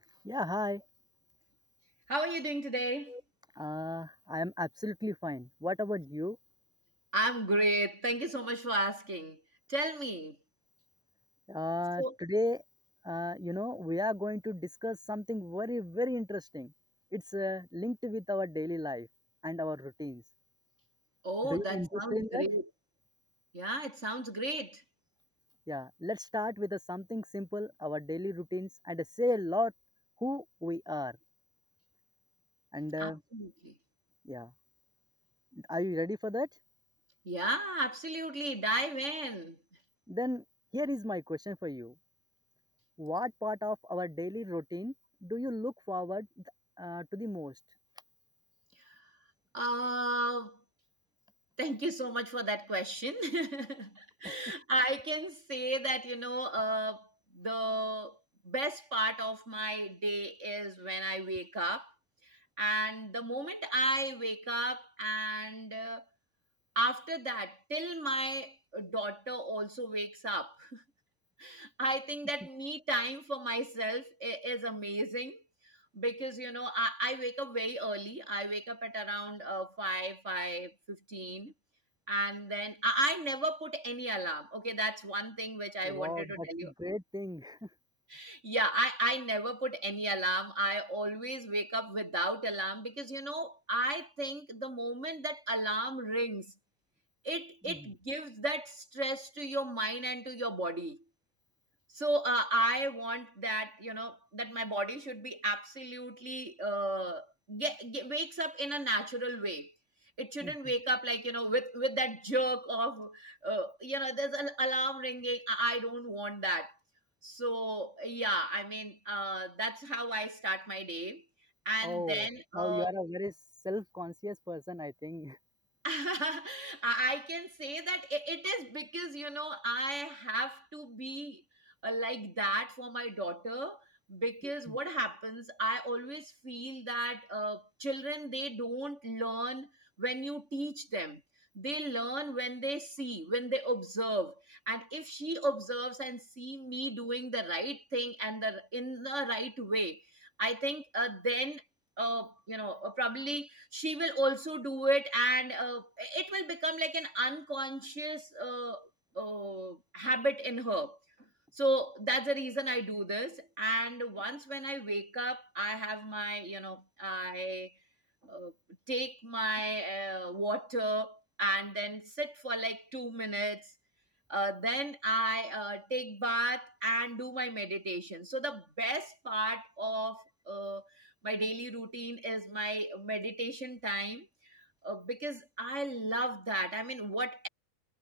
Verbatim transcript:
Yeah, hi. How are you doing today? Uh, I am absolutely fine. What about you? I'm great. Thank you so much for asking. Tell me. Uh, So, today, uh, you know, we are going to discuss something very, very interesting. It's uh, linked with our daily life and our routines. Do oh, you that interested sounds in that? great. Yeah, it sounds great. Yeah, let's start with a something simple, our daily routines, and say a lot who we are. And uh, Absolutely. yeah, are you ready for that? Yeah, absolutely. Dive in. Then here is my question for you. What part of our daily routine do you look forward uh, to the most? Uh, Thank you so much for that question. I can say that, you know, uh, the best part of my day is when I wake up. And the moment I wake up and uh, after that till my daughter also wakes up, I think that me time for myself i- is amazing because you know I, I wake up very early. I wake up at around uh, five five fifteen, and then I, I never put any alarm. Okay, that's one thing which I wanted Wow, to that's tell a you. great thing. Yeah, I, I never put any alarm. I always wake up without alarm because you know I think the moment that alarm rings, it Mm. it gives that stress to your mind and to your body. So uh, I want that you know that my body should be absolutely uh, get, get wakes up in a natural way. It shouldn't Mhm. wake up like you know with with that jerk of uh, you know there's an alarm ringing. i I don't want that. So yeah, I mean uh, that's how I start my day. And Oh, then now you uh, are a very self-conscious person, I think. I I can say that i- it is because you know I have to be uh, like that for my daughter, because what happens, I always feel that uh, children, they don't learn when you teach them. They learn when they see, when they observe. And if she observes and see me doing the right thing and the in the right way, I think uh, then uh, you know uh, probably she will also do it, and uh, it will become like an unconscious uh, uh, habit in her. So that's the reason I do this. And once when I wake up, I have my you know I uh, take my uh, water and then sit for like two minutes. Uh, then I uh, take bath and do my meditation. So the best part of uh, my daily routine is my meditation time, uh, because I love that. I mean, what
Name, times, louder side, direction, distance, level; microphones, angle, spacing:
voice 1, 0.2-0.8 3.1-3.2 3.6-6.4 11.5-12.6 13.0-16.7 17.1-19.1 19.4-20.2 21.4-22.5 25.7-29.7 30.2-31.1 32.7-33.2 34.2-34.5 35.5-36.5 40.1-40.4 40.7-41.9 43.0-44.9 45.2-46.3 46.8-47.5 54.2-54.4 85.8-87.7 97.7-97.9 110.4-110.5 121.8-122.3 122.5-123.3 123.6-125.4, left 1 dB, ahead, 6.9 m, -35 dB
voice 2, 2.1-3.1 7.1-9.4 9.7-10.4 12.0-12.2 21.2-22.6 23.5-24.8 33.0-33.7 37.3-39.6 48.9-49.0 49.5-50.6 51.6-57.1 57.3-58.2 58.4-61.9 62.6-66.0 66.8-70.8 71.4-75.4 75.9-81.5 82.1-86.7 88.1-96.5 97.2-101.0 101.9-109.7 110.2-116.7 117.2-121.2 121.7-122.9 125.8-131.4 131.8-133.8 134.1-139.7 140.0-141.2 141.5-151.6 152.0-158.9 159.2-161.0 161.5-167.7 168.2-168.5 168.9-173.7 174.3-184.3 184.5-187.5, right 1 dB, 20° right, 7.2 m, -34 dB
omnidirectional pair, 4.1 m